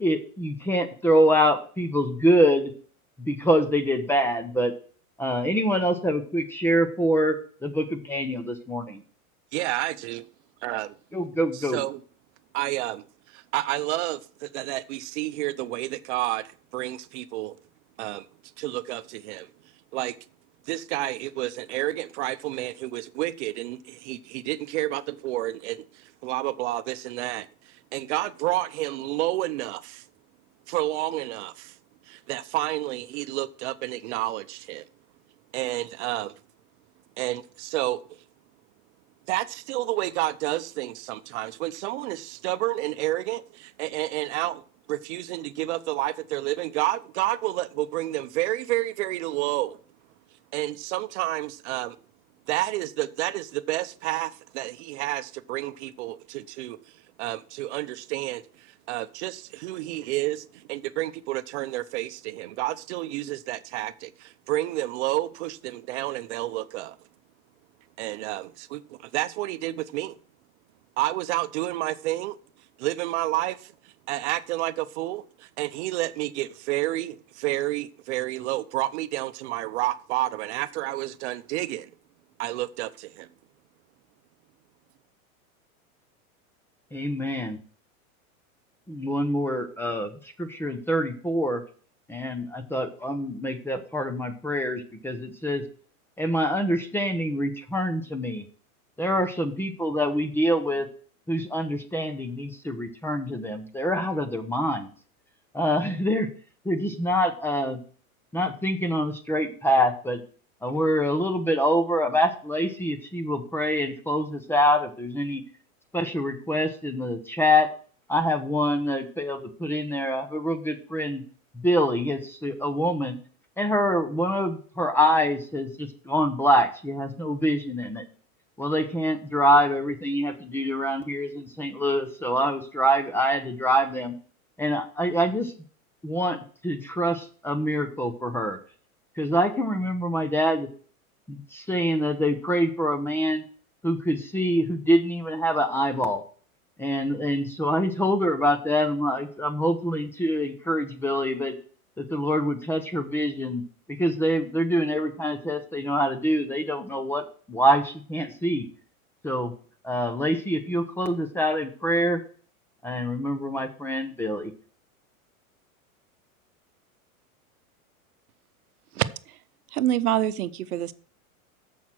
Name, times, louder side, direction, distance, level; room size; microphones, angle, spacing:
voice 1, 0.0-2.7 3.2-4.7 5.2-9.0 11.1-11.8 86.9-87.6 88.9-90.1 90.4-91.6 92.1-95.6 96.2-98.4 99.0-100.9 101.3-104.9 105.5-106.3 106.6-107.8 108.3-110.2 110.6-115.4 115.9-117.7 118.1-121.2 121.5-123.2 123.6-128.0 128.6-134.1 134.6-135.5 136.0-138.6 139.2-140.7 141.3-143.4 143.8-146.2 146.8-151.5 152.0-153.6 153.9-158.7 159.2-159.5 159.8-162.2 162.8-164.5, equal, 5° left, 0.7 m, -25 dB
voice 2, 9.5-10.2 10.6-10.9 11.5-12.0 12.5-17.6 18.0-18.3 18.6-19.5 19.9-20.2 20.7-30.0 30.7-31.7 32.1-34.8 35.5-36.4 37.2-38.0 39.3-44.6 44.9-49.8 50.5-52.0 52.5-56.8 57.2-67.0 68.0-70.1 71.0-72.3 72.8-73.7 74.1-81.9 82.4-83.3, right 16 dB, 50° right, 0.8 m, -30 dB
voice 3, 169.7-170.9, right 12 dB, 85° right, 0.8 m, -24 dB
7.4 x 6.4 x 6.1 m
supercardioid pair, 140°, 43 cm